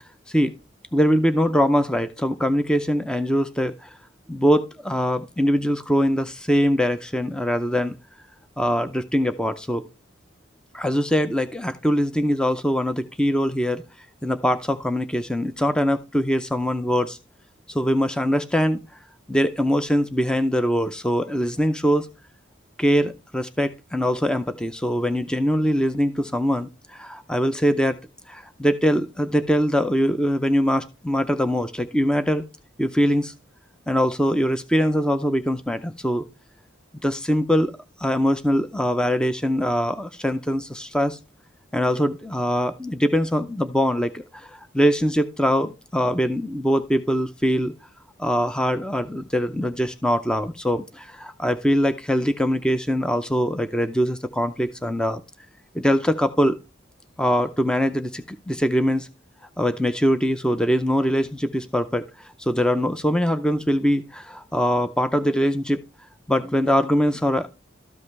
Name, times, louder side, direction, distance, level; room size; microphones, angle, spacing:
voice 1, 0.9-3.9 4.3-7.9 8.6-9.8 10.7-13.8 14.2-17.2 17.7-18.8 19.3-22.1 22.8-28.0 28.3-32.4 32.8-33.3 33.9-36.2 37.0-37.7 38.0-41.2 41.7-47.7 48.2-55.2 55.7-56.6 57.2-59.1 59.6-62.1 62.4-65.8 66.3-67.5, equal, 5° left, 0.5 m, -22 dB
13.0 x 5.5 x 3.1 m
head